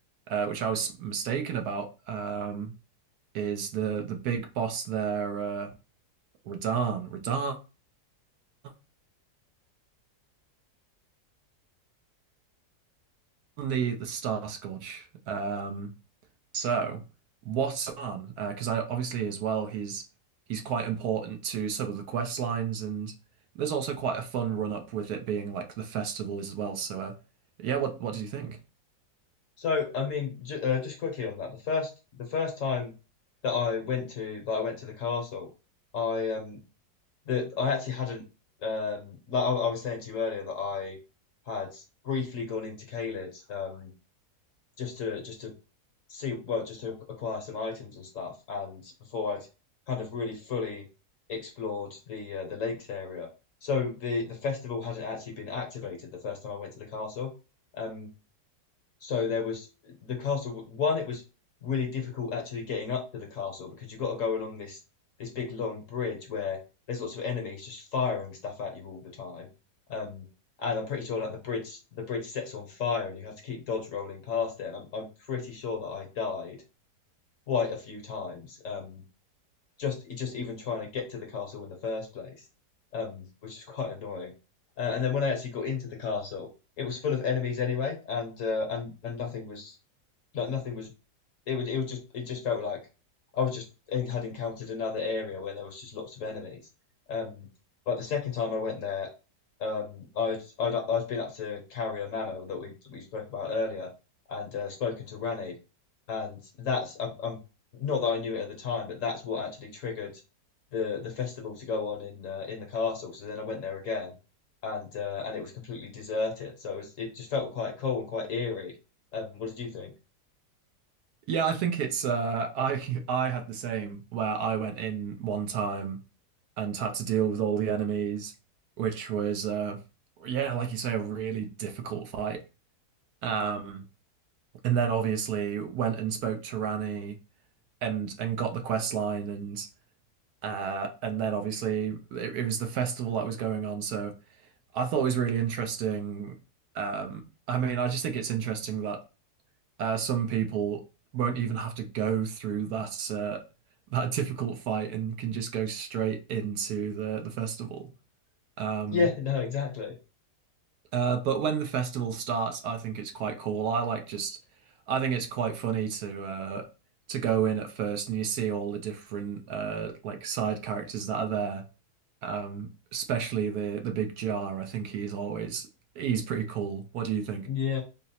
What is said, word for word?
uh, which I was mistaken about, um, is the the big boss there, uh, Radahn. Radahn. the the Star Scourge. Um, so what's on? Because I obviously as well he's he's quite important to some of the quest lines, and there's also quite a fun run up with it being like the festival as well. So uh, yeah, what what do you think? So, I mean, j uh, just quickly on that, the first the first time that I went to that I went to the castle, I um the I actually hadn't um like I, I was saying to you earlier that I had briefly gone into Caelid um just to just to see well just to acquire some items and stuff, and before I'd kind of really fully explored the uh, the lakes area. So the the festival hadn't actually been activated the first time I went to the castle. Um, so there was the castle. One, it was really difficult actually getting up to the castle because you've got to go along this this big long bridge where there's lots of enemies just firing stuff at you all the time. Um, and I'm pretty sure that the bridge the bridge sets on fire and you have to keep dodge rolling past it. And I'm I'm pretty sure that I died quite a few times. Um, just just even trying to get to the castle in the first place, um, which is quite annoying. Uh, and then when I actually got into the castle, it was full of enemies anyway, and uh, and and nothing was, like nothing was, it was it was just it just felt like I was just had encountered another area where there was just lots of enemies. Um, but the second time I went there, um, I'd, I'd I'd been up to Carrier Manor that we we spoke about earlier, and uh, spoken to Ranni, and that's I'm, I'm not that I knew it at the time, but that's what actually triggered the the festival to go on in uh, in the castle. So then I went there again, and uh, and it was completely deserted. So it, was, it just felt quite cool and quite eerie. Um, what did you think? Yeah, I think it's uh I I had the same where I went in one time and had to deal with all the enemies, which was uh yeah, like you say, a really difficult fight. Um and then obviously went and spoke to Rani and and got the quest line, and uh and then obviously it, it was the festival that was going on, so I thought it was really interesting. Um I mean, I just think it's interesting that uh, some people won't even have to go through that uh, that difficult fight and can just go straight into the the festival. Um, Yeah, no, exactly. uh, but when the festival starts, I think it's quite cool. I like just, I think it's quite funny to uh, to go in at first and you see all the different uh, like side characters that are there. Um, especially the the big jar. I think he's always he's pretty cool. What do you think? Yeah.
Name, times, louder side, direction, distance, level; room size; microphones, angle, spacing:
voice 1, 0.3-2.7 3.3-5.7 6.5-7.6 13.6-15.9 16.5-17.0 17.5-20.0 20.5-23.1 23.5-27.1 27.6-28.6 121.3-126.0 126.6-128.3 128.8-129.8 130.2-132.4 133.2-133.9 134.6-137.2 137.8-139.7 140.4-144.2 144.7-146.4 146.7-149.0 149.8-150.8 151.1-153.4 153.9-157.9 158.6-159.1 160.9-164.4 164.9-166.7 167.1-171.6 172.2-175.7 176.0-177.5, right 7 dB, 70° right, 1.0 m, -30 dB
voice 2, 29.6-31.9 32.2-32.9 33.4-35.5 35.9-36.6 37.3-38.2 38.6-41.0 41.5-43.9 44.8-45.5 46.1-49.5 49.9-50.9 51.3-53.3 53.6-57.3 57.7-58.1 59.0-61.2 61.6-64.8 65.2-66.6 66.9-69.5 69.9-70.3 70.6-76.6 77.5-79.0 79.8-82.3 82.9-84.3 84.8-86.5 86.8-89.8 90.3-90.9 91.5-92.8 93.3-96.6 97.1-97.5 97.9-99.1 99.6-103.9 104.3-105.5 106.1-107.4 107.7-110.1 110.7-114.1 114.6-118.7 119.1-119.9 158.9-159.9 177.5-177.8, left 5 dB, 55° left, 1.1 m, -32 dB
3.9 x 2.0 x 4.1 m
omnidirectional pair, 1.8 m